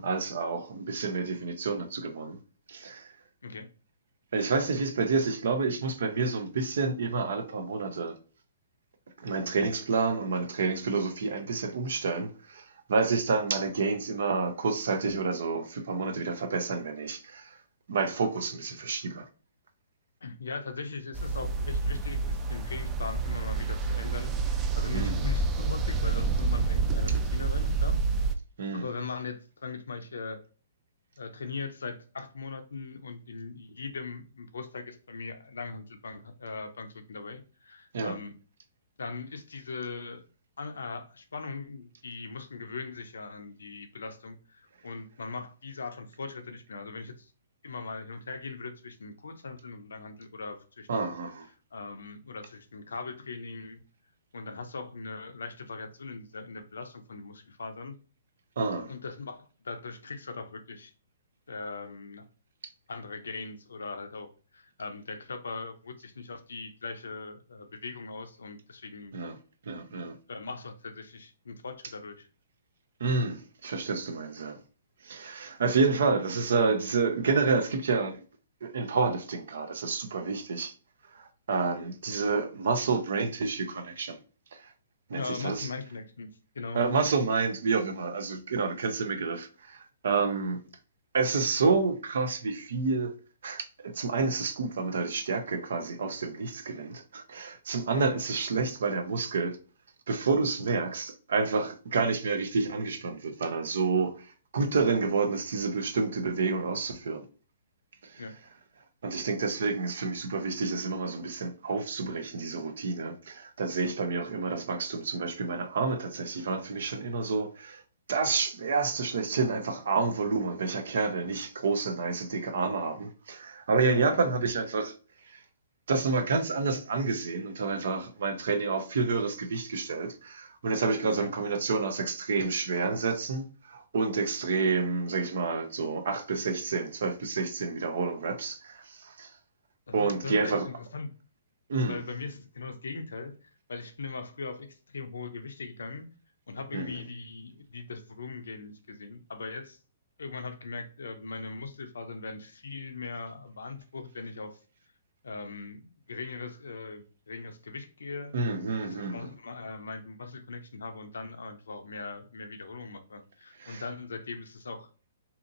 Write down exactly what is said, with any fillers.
als auch ein bisschen mehr Definition dazu gewonnen. Okay. Ich weiß nicht, wie es bei dir ist. Ich glaube, ich muss bei mir so ein bisschen immer alle paar Monate meinen Trainingsplan und meine Trainingsphilosophie ein bisschen umstellen, weil sich dann meine Gains immer kurzzeitig oder so für ein paar Monate wieder verbessern, wenn ich meinen Fokus ein bisschen verschiebe. Ja, tatsächlich ist es auch echt wichtig, den Trainingsplan immer mal wieder zu ändern. Also nicht zu häufig, weil das ist man ein Spielermensch, ja. Mhm. Aber wenn man jetzt, sagen wir mal, ich äh, trainiert seit acht Monaten und in jedem Brusttag ist bei mir Langhantelbankdrücken äh, dabei, ja. ähm, dann ist diese äh, Spannung, die Muskeln gewöhnen sich ja an die Belastung und man macht diese Art von Fortschritte nicht mehr. Also wenn ich jetzt immer mal hin und her gehen würde zwischen Kurzhanteln und Langhantel oder zwischen, ähm, oder zwischen Kabeltraining und dann hast du auch eine leichte Variation in der, in der Belastung von den Muskelfasern. Ah. Und das macht, dadurch kriegst du halt auch wirklich ähm, andere Gains oder halt auch ähm, der Körper ruht sich nicht auf die gleiche äh, Bewegung aus und deswegen ja, ja, ja. Äh, machst du auch tatsächlich einen Fortschritt dadurch. Mm, ich verstehe, was du meinst, ja. Auf jeden Fall, das ist äh, diese generell, es gibt ja in Powerlifting gerade, das ist super wichtig, ähm, diese Muscle-Brain-Tissue-Connection. Nennt ja, sich das? Muscle-Mind-Connection, genau. Äh, Muscle-Mind, wie auch immer, also genau, du kennst den Begriff. Ähm, es ist so krass, wie viel, zum einen ist es gut, weil man da die Stärke quasi aus dem Nichts gewinnt. Zum anderen ist es schlecht, weil der Muskel, bevor du es merkst, einfach gar nicht mehr richtig angespannt wird, weil er so gut darin geworden ist, diese bestimmte Bewegung auszuführen. Ja. Und ich denke, deswegen ist für mich super wichtig, das immer mal so ein bisschen aufzubrechen, diese Routine. Da sehe ich bei mir auch immer das Wachstum. Zum Beispiel meine Arme tatsächlich waren für mich schon immer so das Schwerste schlechthin, einfach Armvolumen. Und welcher Kerl will nicht große, nice, dicke Arme haben? Aber hier in Japan habe ich einfach das nochmal ganz anders angesehen und habe einfach mein Training auf viel höheres Gewicht gestellt. Und jetzt habe ich gerade so eine Kombination aus extrem schweren Sätzen und extrem, sag ich mal, so acht bis sechzehn, zwölf bis sechzehn Wiederholungen Reps. Und gehe einfach... Mhm. Bei mir ist es genau das Gegenteil, weil ich bin immer früher auf extrem hohe Gewichte gegangen und habe irgendwie mhm. die, die, das Volumen nicht gesehen. Aber jetzt, irgendwann habe ich gemerkt, meine Muskelfasern werden viel mehr beansprucht, wenn ich auf ähm, geringeres, äh, geringeres Gewicht gehe, mhm. also, äh, meine Muscle Connection habe und dann einfach auch mehr, mehr Wiederholungen mache. Und dann, seitdem ist es auch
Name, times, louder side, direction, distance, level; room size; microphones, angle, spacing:
voice 1, 0.0-2.4 2.7-3.1 4.3-8.2 9.2-17.6 17.9-19.3 24.9-25.2 28.6-28.9 37.9-38.1 50.9-51.5 58.6-58.9 69.1-69.4 69.7-70.2 73.0-74.6 75.0-78.2 78.6-80.7 81.1-84.2 84.5-84.6 85.1-85.7 86.7-90.6 91.1-93.1 93.4-99.6 100.1-104.3 104.5-107.3 108.0-108.2 109.0-117.8 118.1-124.9 125.2-125.4 125.9-139.3 139.9-140.7 141.7-142.0 146.7-147.0 158.3-159.3 163.6-163.8, right 4 dB, 70° right, 0.6 m, -29 dB
voice 2, 20.2-28.0 28.7-30.4 31.2-38.3 39.0-40.2 40.6-47.3 47.6-51.1 51.7-53.8 54.3-57.9 58.9-60.9 61.5-62.2 62.9-69.2 69.9-70.0 70.3-72.3 85.1-86.3 86.5-86.8 97.9-98.2 108.2-108.4 124.0-124.3 131.1-131.3 139.9-141.1 141.9-143.3 143.7-146.1 146.5-149.8 150.2-154.6 155.2-158.4 158.8-164.9, left 4 dB, 80° left, 0.5 m, -40 dB
sound 1, 21.1-28.3, right 4 dB, 20° right, 0.4 m, -28 dB
2.8 x 2.7 x 2.5 m
hypercardioid pair, 135°, 0 cm